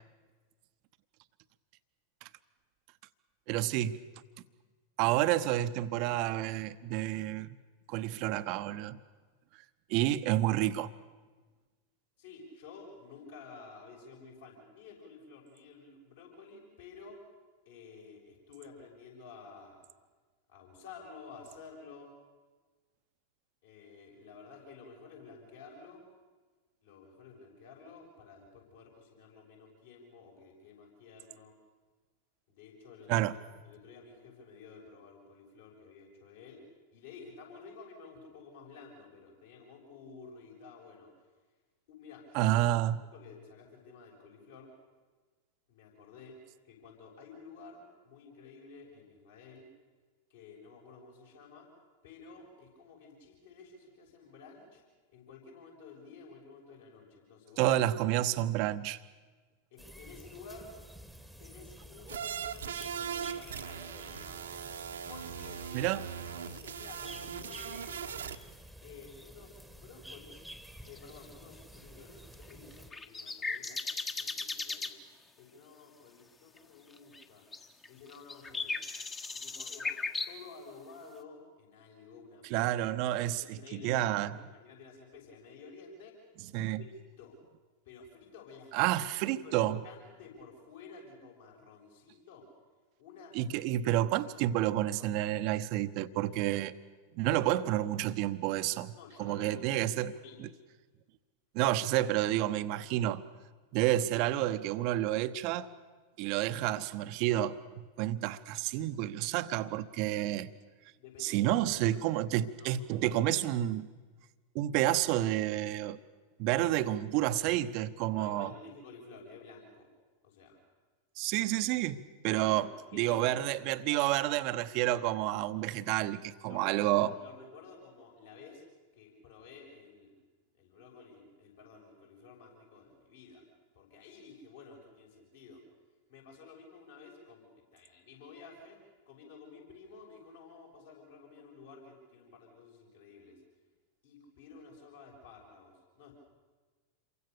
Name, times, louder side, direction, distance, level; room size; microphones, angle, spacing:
voice 1, 3.5-4.0 5.0-7.5 7.9-9.0 9.9-10.9 33.1-33.3 42.3-43.0 57.6-59.0 65.7-66.0 82.5-84.4 86.5-86.8 88.7-89.8 93.3-96.7 97.1-98.9 99.2-100.1 100.4-100.5 101.5-103.2 103.7-105.7 106.2-110.5 111.2-113.9 114.5-116.0 116.4-118.5 121.2-122.7 122.9-127.2, right 14 dB, 45° right, 1.0 m, -30 dB
voice 2, 12.2-17.2 17.6-19.8 20.5-22.1 23.6-26.0 26.8-31.5 32.5-33.3 33.6-36.6 36.9-41.1 41.9-42.5 43.1-44.7 45.7-46.3 46.6-49.7 50.3-51.7 52.0-54.8 55.1-57.6 59.7-60.7 61.4-64.6 65.1-65.9 66.4-68.3 68.8-70.4 70.8-74.9 75.4-77.4 77.9-78.8 79.3-80.0 80.3-82.5 83.1-86.1 86.8-87.4 87.8-88.9 89.1-92.5 93.0-93.4 94.2-94.3 95.0-95.2 98.9-100.4 111.0-112.0 112.6-112.8 118.1-119.9 120.2-120.5 122.3-124.3 126.5-128.6 128.9-130.1 130.6-133.4 133.7-135.6 136.1-138.8 139.0-143.4 144.0-146.2, left 4 dB, 60° left, 6.8 m, -52 dB
sound 1, 59.8-72.9, right 1 dB, ahead, 1.6 m, -51 dB
sound 2, 62.1-68.4, right 8 dB, 65° right, 1.3 m, -40 dB
sound 3, 70.9-71.2 72.3-74.9 76.6-76.7 76.9-77.2 77.5-80.3, left 3 dB, 15° left, 1.5 m, -37 dB
28.5 x 23.5 x 6.8 m
figure-of-eight pair, 90°, 0 cm